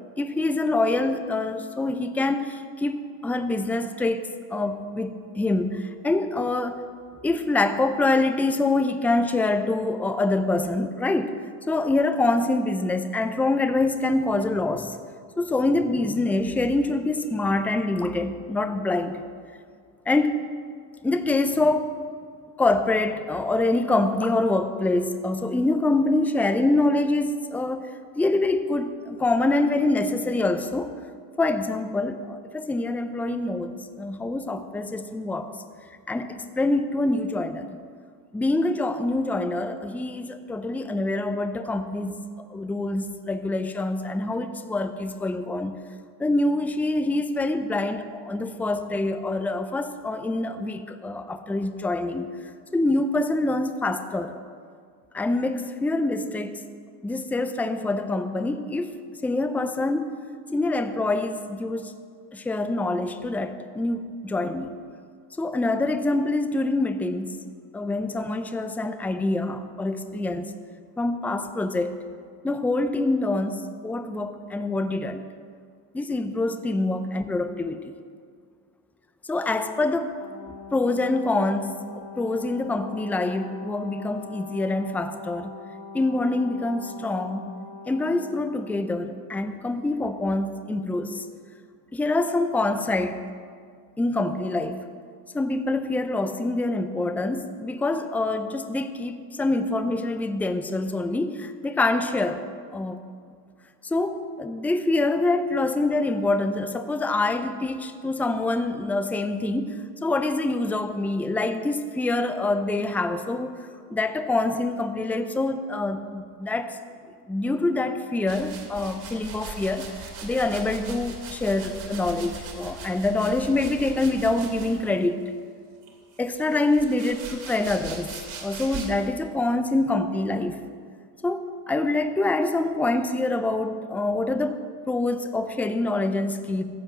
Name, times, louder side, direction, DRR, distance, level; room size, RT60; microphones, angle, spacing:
voice 1, 0.2-6.8 7.2-11.3 11.7-15.0 15.4-19.2 20.1-20.4 21.0-21.9 22.6-27.8 28.2-30.9 31.4-35.5 36.1-37.6 38.3-45.7 46.2-52.3 52.7-54.4 55.1-56.6 57.0-58.9 59.2-60.1 60.5-61.9 62.3-64.8 65.4-67.4 67.7-70.5 71.0-71.9 72.4-75.2 75.9-77.8 79.3-80.2 80.7-85.5 85.9-87.5 87.9-91.3 91.9-93.2 94.0-94.8 95.3-102.4 102.7-103.0 103.8-113.5 113.9-116.8 117.3-119.9 120.2-125.2 126.2-128.1 128.4-130.6 131.2-136.6, left 2 dB, 5° left, 8 dB, 0.5 m, -25 dB
Brass instrument, 80.2-88.9, left 4 dB, 70° left, 3.4 m, -42 dB
sound 1, 118.3-125.1 125.8-129.1, right 4 dB, 50° right, 2.8 m, -39 dB
15.0 x 5.2 x 7.5 m, 2.1 s
hypercardioid pair, 95°, 48 cm